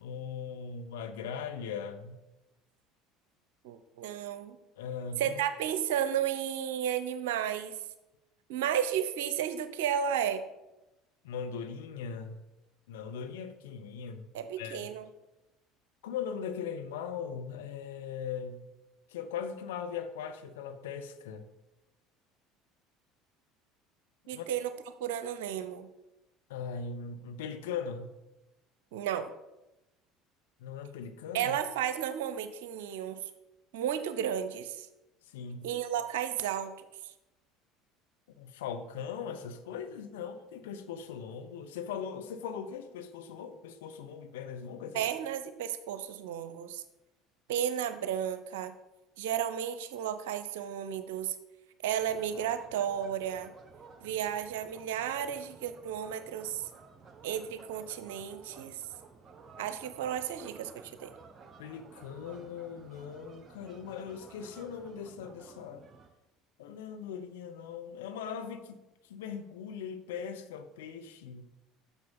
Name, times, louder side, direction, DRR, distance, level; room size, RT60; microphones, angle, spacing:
voice 1, 0.0-2.2 4.8-5.4 11.2-12.4 12.9-14.3 14.6-14.9 16.0-18.6 19.1-21.5 24.2-24.5 26.5-28.1 30.6-31.6 35.3-35.7 38.4-45.1 61.6-65.8 66.6-68.8 69.1-71.5, left 7 dB, 70° left, 8 dB, 0.8 m, -39 dB
voice 2, 3.6-4.6 5.2-7.7 8.5-10.4 14.3-15.1 24.3-24.7 25.0-25.9 28.9-29.3 31.3-33.2 33.7-34.9 35.6-36.7 37.0-37.1 44.9-46.8 47.5-48.7 49.2-51.3 51.8-53.5 54.0-56.6 57.2-58.8 59.6-60.7 61.0-61.1, right 9 dB, 70° right, 11 dB, 0.7 m, -33 dB
sound 1, 52.0-66.1, right 4 dB, 30° right, 1.1 m, -54 dB
8.3 x 6.4 x 5.4 m, 0.98 s
figure-of-eight pair, 65°, 0 cm